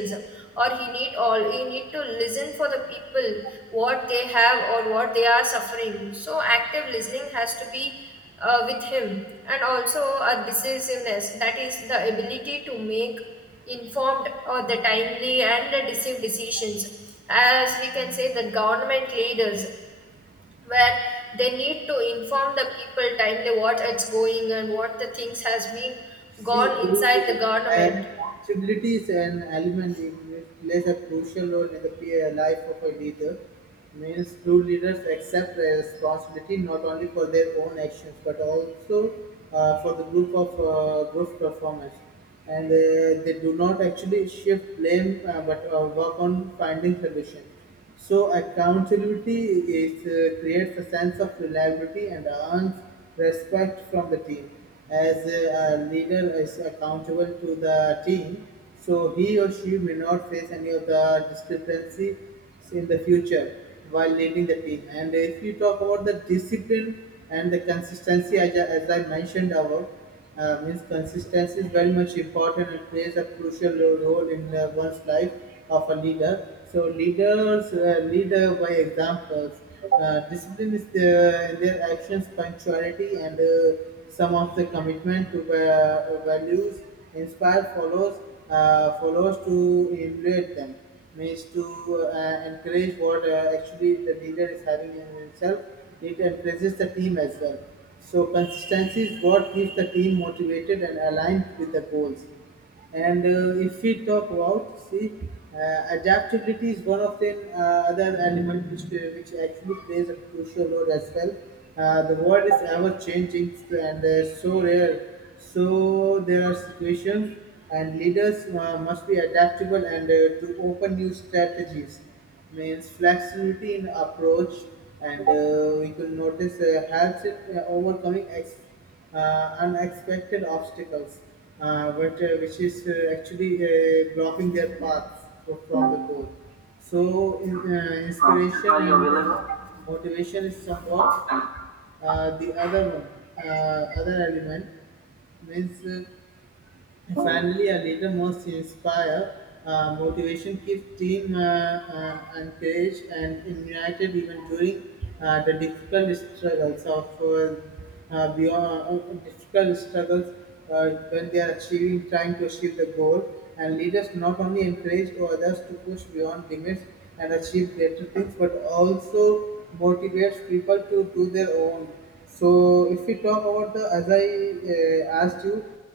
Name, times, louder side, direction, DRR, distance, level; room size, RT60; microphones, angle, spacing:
voice 1, 0.0-3.4 3.7-7.9 8.4-9.2 9.4-13.2 13.7-16.9 17.3-19.7 20.6-26.0 26.4-28.0 108.2-109.0 109.7-109.8 140.8-140.9 142.6-142.8 152.0-152.2, equal, 10° right, 3 dB, 1.2 m, -24 dB
voice 2, 26.5-27.4 27.7-27.9 28.2-33.4 34.0-39.1 39.5-41.9 42.5-47.2 48.1-52.7 53.2-54.5 54.9-58.4 58.9-62.2 62.7-63.5 63.9-66.9 67.3-69.9 70.4-75.3 75.7-76.4 76.7-79.5 79.9-83.8 84.2-86.7 87.1-88.1 88.5-90.7 91.2-95.6 96.0-97.6 98.1-102.1 102.9-104.6 104.9-105.1 105.5-108.6 108.9-111.4 111.8-115.0 115.5-117.3 117.7-121.9 122.5-124.6 125.0-128.4 129.1-131.0 131.6-135.0 135.5-136.3 136.9-139.6 139.9-141.6 142.0-143.1 143.4-144.7 145.4-146.0 147.1-149.3 149.6-154.8 155.2-157.6 158.1-159.2 159.5-160.2 160.7-163.2 163.6-165.6 165.9-166.8 167.2-169.4 169.7-171.9 172.4-175.6, right 4 dB, 45° right, 6 dB, 0.4 m, -24 dB
21.5 x 11.5 x 3.5 m, 1.4 s
head